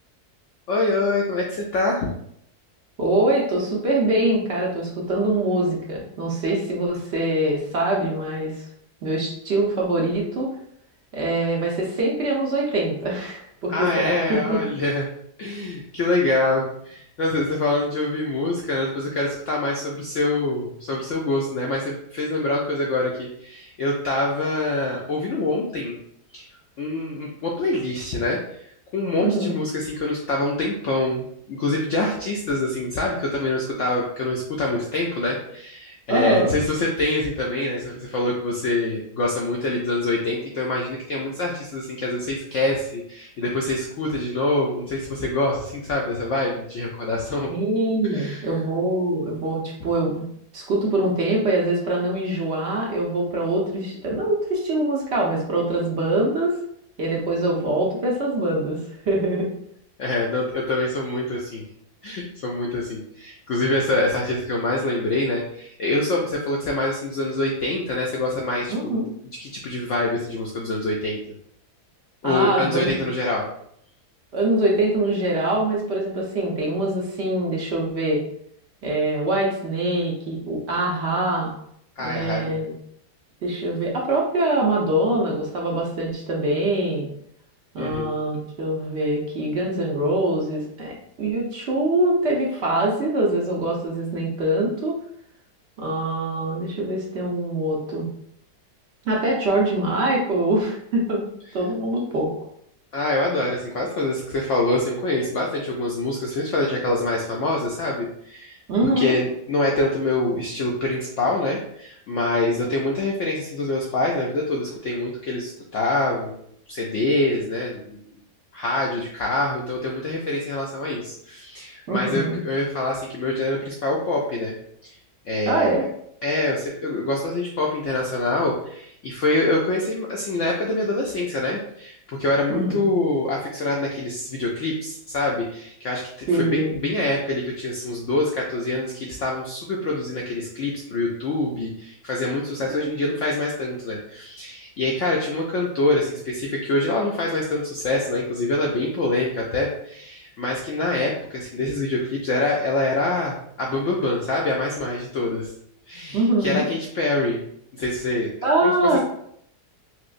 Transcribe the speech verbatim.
Oi, oi, como é que você tá? Oi, tô super bem, cara. Tô escutando música. Não sei se você sabe, mas meu estilo favorito é, vai ser sempre anos oitenta. Por que Ah, será? é, olha, que legal. Nossa, você falando de ouvir música, né? Depois eu quero escutar mais sobre o seu, sobre o seu gosto, né? Mas você fez lembrar uma coisa agora que eu tava ouvindo ontem um- um, uma playlist, né? Com um monte de Uhum. música assim que eu não escutava há um tempão. Inclusive de artistas, assim, sabe? Que eu também não escutava, que eu não escuto há muito tempo, né? É, não sei Aham. se você tem assim também, né? Você falou que você gosta muito ali dos anos oitenta, então imagina que tem muitos artistas assim que às vezes você esquece e depois você escuta de novo. Não sei se você gosta, assim, sabe, dessa vibe de recordação. Sim, eu vou, eu vou, tipo, eu escuto por um tempo e às vezes para não enjoar, eu vou para outro, esti- não outro estilo musical, mas para outras bandas e depois eu volto para essas bandas. É, não, eu também sou muito assim. Sou muito assim. Inclusive, essa, essa artista que eu mais lembrei, né? Eu sou, você falou que você é mais assim dos anos oitenta, né? Você gosta mais, tipo, Uhum. de que tipo de vibe assim, de música dos anos oitenta? Ou Ah, anos oitenta no geral? anos oitenta no geral, mas, por exemplo, assim, tem umas assim, deixa eu ver, é, Whitesnake, o A-ha, Ah, é. é, deixa eu ver, a própria Madonna gostava bastante também, Uhum. ah, deixa eu ver aqui, Guns N' Roses, é, U dois teve fases, às vezes eu gosto, às vezes nem tanto, ah, deixa eu ver se tem um outro, até George Michael, todo mundo um pouco. Ah, eu adoro, assim, quase todas as que você falou, assim, eu conheço bastante algumas músicas, principalmente aquelas mais famosas, sabe? Uhum, Porque não é tanto o meu estilo principal, né? Mas eu tenho muita referência assim, dos meus pais, na vida toda, eu escutei muito o que eles escutavam, C Ds, né? Rádio de carro, então eu tenho muita referência em relação a isso. Mas eu, uhum. eu ia falar assim que meu gênero principal é o pop, né? Ah, é? É, é eu, sempre- eu gosto bastante de pop internacional e foi eu conheci assim na época da minha adolescência, né? Porque eu era Uhum. muito aficionado naqueles videoclipes, sabe? Que eu acho que foi bem, Sim. bem a época ali que eu tinha assim, uns doze, quatorze anos que eles estavam super produzindo aqueles clipes pro YouTube, que fazia muito sucesso, hoje em dia não faz mais tanto, né? E aí, cara, tinha uma cantora assim, específica que hoje ela não faz mais tanto sucesso, né? Inclusive ela é bem polêmica até, mas que na época, assim, desses videoclipes, era, ela era a Bam Bam Bam, sabe? A mais mais de todas. Que era a Uhum. Katy Perry. Não sei se você. Não, você- Ah,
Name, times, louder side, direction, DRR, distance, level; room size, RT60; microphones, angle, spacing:
voice 1, 0.7-2.1 13.7-15.1 15.4-26.0 26.3-26.5 26.8-28.6 28.9-47.5 48.1-48.4 60.0-61.6 62.0-69.0 69.4-71.2 72.2-73.5 82.0-82.6 87.8-88.1 102.9-108.6 109.0-116.4 116.7-118.0 118.5-124.5 124.8-124.9 125.2-125.7 126.2-155.5 155.9-157.4 157.7-158.3 158.6-159.0, left 2 dB, 75° left, -2 dB, 0.7 m, -25 dB
voice 2, 3.0-8.6 9.0-10.5 11.1-14.6 29.2-29.5 36.1-36.5 47.5-50.2 50.5-56.5 57.0-58.8 59.0-59.5 68.7-69.1 72.2-73.1 74.3-78.2 78.8-81.5 82.0-82.7 83.4-87.1 87.7-90.9 91.2-95.0 95.8-98.1 99.0-101.2 101.5-102.3 108.7-109.2 121.9-122.4 125.5-125.8 132.5-132.9 136.3-136.8 142.7-142.9 156.1-156.6 158.4-159.0, right 1 dB, 55° right, -2 dB, 0.7 m, -23 dB
4.5 x 2.0 x 2.4 m, 0.69 s
omnidirectional pair, 1.7 m